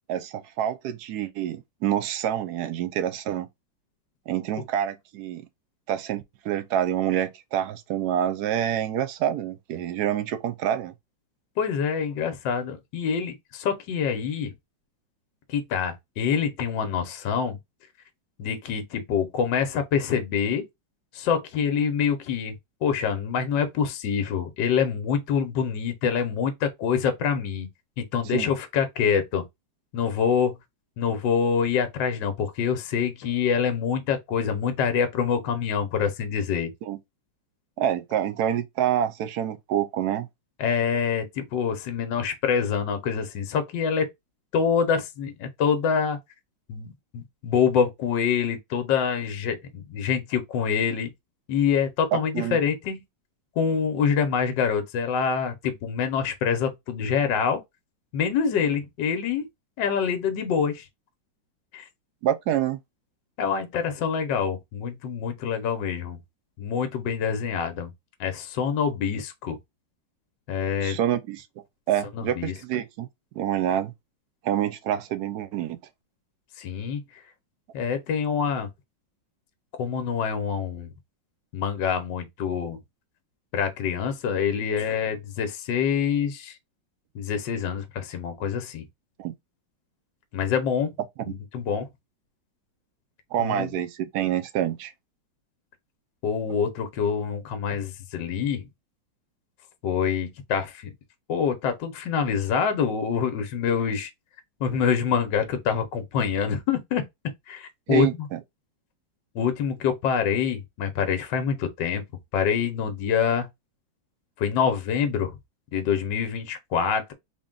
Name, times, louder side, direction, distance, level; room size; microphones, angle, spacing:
voice 1, 0.1-3.5 4.3-5.5 5.9-10.9 28.3-28.5 36.8-37.0 37.8-40.3 52.1-52.6 62.2-62.8 70.8-71.5 71.9-73.1 73.4-73.9 74.4-75.8 89.2-89.3 93.3-94.9 107.9-108.4, right 10 dB, 70° right, 0.9 m, -27 dB
voice 2, 11.6-14.5 15.5-17.6 18.4-20.6 21.1-22.5 22.8-27.7 28.0-29.4 29.9-30.5 31.0-36.7 40.6-44.1 44.5-46.2 46.7-51.1 51.5-53.0 53.6-57.6 58.1-59.5 59.8-60.9 61.7-61.8 63.4-66.2 66.6-67.9 68.2-69.6 70.5-71.0 72.1-72.5 76.6-77.0 77.7-78.7 79.8-80.9 81.5-82.8 83.5-86.6 87.1-88.8 90.3-90.9 91.3-91.9 93.4-93.7 96.2-98.7 99.8-100.9 101.3-104.1 104.6-107.0 107.5-108.3 109.3-112.0 112.3-113.5 114.4-115.3 115.7-117.1, left 7 dB, 70° left, 1.4 m, -26 dB
3.9 x 2.2 x 3.7 m
omnidirectional pair, 2.1 m